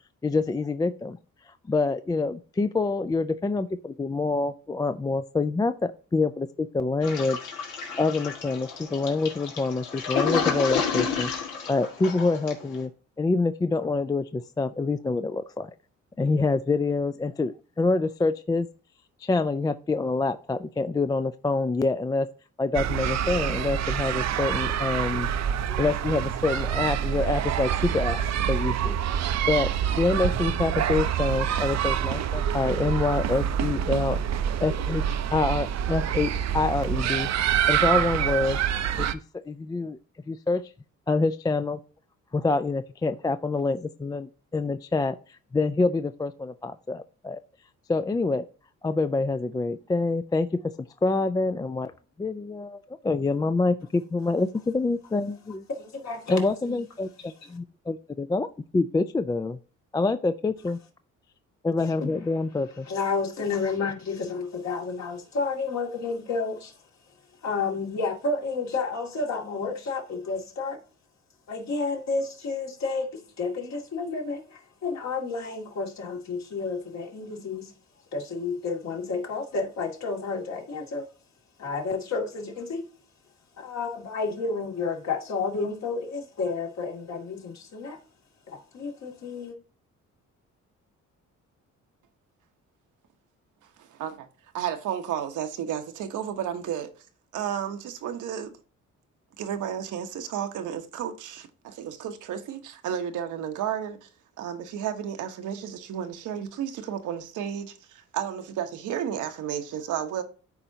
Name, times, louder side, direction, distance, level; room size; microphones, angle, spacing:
voice 1, 0.2-1.2 1.7-7.4 8.0-11.3 11.7-12.9 13.2-15.7 16.2-18.7 19.2-22.3 22.6-25.3 25.7-28.2 28.5-29.0 29.5-29.7 30.0-34.2 34.6-35.0 35.3-37.3 37.7-38.6 39.0-39.1 39.5-40.0 40.3-40.6 41.1-41.8 42.3-47.4 47.9-48.5 48.8-50.6 51.0-51.9 52.2-55.6 56.3-58.5 58.7-59.6 59.9-60.8 61.6-62.9, left 3 dB, 15° left, 0.3 m, -26 dB
Toilet flush, 7.0-12.8, left 6 dB, 85° left, 1.8 m, -30 dB
sound 1, 22.7-39.1, right 9 dB, 60° right, 0.6 m, -26 dB
voice 2, 55.7-56.7 62.0-62.1 62.9-66.7 67.4-70.8 71.5-77.7 78.1-81.0 81.6-82.9 83.6-88.0 88.5-89.6, left 4 dB, 60° left, 2.4 m, -31 dB
voice 3, 93.8-94.3 94.5-96.9 97.3-98.5 99.4-104.1 104.4-110.2, right 9 dB, 80° right, 1.0 m, -32 dB
13.0 x 4.4 x 2.7 m
cardioid pair, 90°, 30 cm